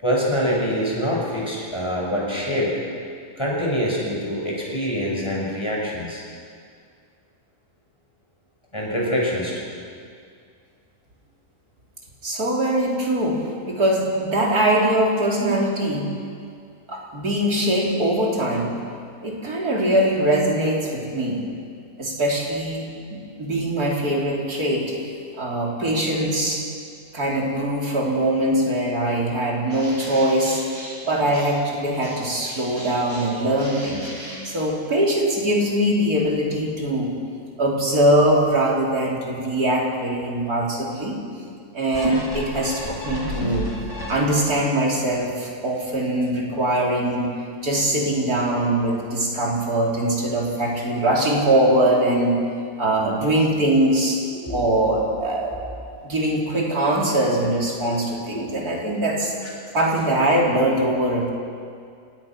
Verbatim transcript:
Personality is not fixed uh, but shaped continuously through experience and reactions and reflections too. So very true, because that idea of personality uh, being shaped over time, it kind of really resonates with me, especially being my favorite trait. Uh, patience kind of grew from moments where I had no choice, but I actually had to slow down and learn things. So patience gives me the ability to observe rather than to react very impulsively, and it has taught me to understand myself, often requiring just sitting down with discomfort instead of actually rushing forward and uh, doing things or uh, giving quick answers in response to things. And I think that's something that I have learned over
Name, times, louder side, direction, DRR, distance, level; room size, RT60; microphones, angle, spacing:
voice 1, 0.0-2.8 3.4-6.2 8.7-9.7 54.3-54.6 58.3-58.4 59.4-59.5, equal, 20° left, -3 dB, 5.9 m, -25 dB
voice 2, 12.2-16.1 16.9-18.7 19.2-21.4 22.0-22.8 23.1-24.9 25.3-26.7 27.1-30.6 31.0-37.1 37.6-41.2 41.7-43.7 44.1-47.2 47.6-52.4 52.8-54.2 54.5-55.6 56.0-59.3 59.7-61.3, right 1 dB, 80° right, -2 dB, 4.1 m, -22 dB
Bird, 29.6-31.7 32.0-35.1, right 1 dB, 55° right, 5.7 m, -39 dB
sound 1, 41.9-44.6 45.1-45.2, equal, 50° left, 4.0 m, -30 dB
29.0 x 17.5 x 6.0 m, 2.2 s
omnidirectional pair, 1.6 m